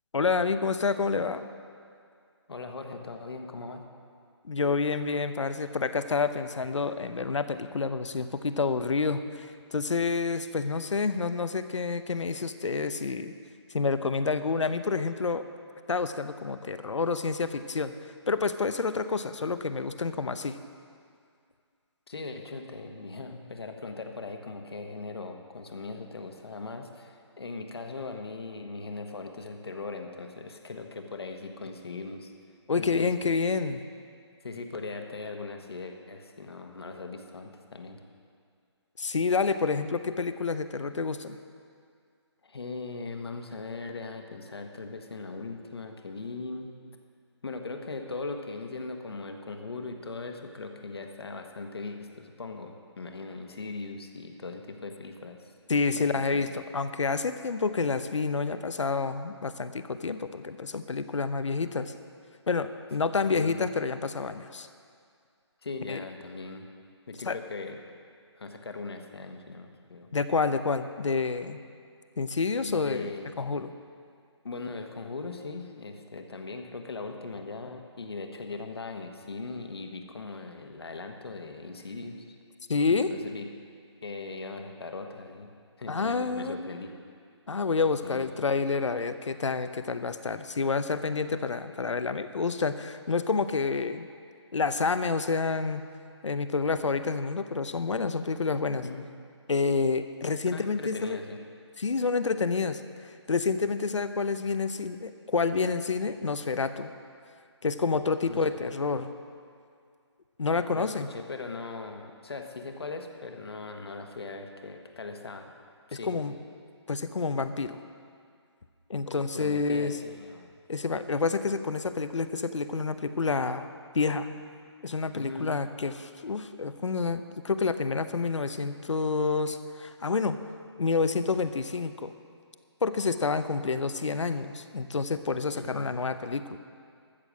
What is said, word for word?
Hola David, ¿cómo está? ¿Cómo le va? Hola Jorge, ¿todo bien? ¿Cómo va? Yo bien, bien, parce. Por acá estaba pensando en ver una película porque estoy un poquito aburrido. Entonces, pues no sé, no, no sé qué, qué me dice usted, si, si me recomienda alguna. A mí, por ejemplo, estaba buscando como terror o ciencia ficción, pero pues puede ser otra cosa, solo que me gustan como así. Sí, de hecho te iba a empezar a preguntar por ahí como qué género consumías o te gustaba más. En mi caso, a mí mi género favorito es el terror, entonces creo que por ahí sí coincidimos. Uy, qué bien, qué Entonces, bien. sí, sí, podría darte algunas ideas si no, no las has visto antes también. Sí, dale, por ejemplo, ¿qué películas de terror te gustan? Eh, vamos a ver, a pensar tal vez en la última que vi. Bueno, creo que todo lo que viene siendo como el conjuro y todo eso, creo que ya está bastante visto, supongo. Me imagino Insidious y todo ese tipo de películas. Sí, sí las he visto, aunque hace tiempo que las vi, ¿no? Ya ha pasado bastantico tiempo, porque pues, son películas más viejitas. Bueno, no tan viejitas, pero ya han pasado años. Sí, ya Eh, también. De hecho, creo sa- que van a sacar una este año, si no me ¿De equivoco. cuál? ¿De cuál? ¿De, de Insidious o de, de De, Conjuro? bueno, El Conjuro sí, este, también creo que la última ya, y de hecho ayer andaba en el cine y vi como el adelanto de Insidious. Entonces ¿Sí? vi que iban a sacar otra, ¿sí? Entonces me, me Ah, sorprendí. ah, voy a buscar el Sí. tráiler a ver qué tal, qué tal va a estar. Sí, voy a estar pendiente para, para verla. A mí me gustan. No es como que las ame o sean eh, mis películas favoritas del mundo, pero son buenas, son películas buenas. Ujú. Eh, Ah, Recientemente, ¿sabe? entretenido, sí. Sí, son entretenidas. Recientemente, ¿sabe cuál es bien en cine? ¿Cuál viene en cine? Nosferatu, que es como otro tipo de Nosferatu. terror. ¿No la La conocen? escuché, pero no. O sea, sí sé cuál es, pero no, no la fui a ver qué, qué tal estaba. Es como Sí. un, pues es como un vampiro. Uf, pero Entonces, metida, ese, va- lo que pasa es que ese- con esa película es que esa película es una película vieja. Es una sí. película que, uf, fue una- creo que la primera fue en mil novecientos, ah, bueno, mil novecientos veinticinco, porque se estaban cumpliendo cien años. Entonces, por eso sacaron la nueva película.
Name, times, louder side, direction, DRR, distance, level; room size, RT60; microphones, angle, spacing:
voice 1, 0.1-1.5 4.4-13.3 13.7-15.5 15.9-20.6 32.7-33.8 39.0-41.4 55.7-61.9 62.5-64.7 65.9-66.0 67.2-67.4 70.1-71.6 72.2-73.1 73.4-73.7 82.7-83.1 85.9-86.7 87.5-94.1 94.5-95.8 96.2-98.8 99.5-101.2 101.8-106.9 107.6-109.1 110.4-111.1 115.9-116.4 116.9-117.8 118.9-120.0 120.7-124.3 124.8-130.4 130.8-132.1 132.8-136.6, left 4 dB, 85° left, 11 dB, 0.8 m, -28 dB
voice 2, 2.5-3.8 22.1-32.3 32.8-33.4 34.4-38.0 42.4-46.7 47.4-55.5 55.9-56.5 63.3-63.6 65.6-66.7 67.1-67.8 68.3-70.1 72.6-73.3 74.4-82.2 82.9-83.5 84.0-85.5 85.8-86.9 88.0-88.3 98.8-99.0 100.5-101.4 108.3-108.7 110.7-115.5 115.9-116.2 119.3-120.5 125.1-125.6 135.5-135.9, left 3 dB, 60° left, 5 dB, 1.3 m, -39 dB
13.5 x 6.7 x 7.4 m, 2.2 s
hypercardioid pair, 180°, 15 cm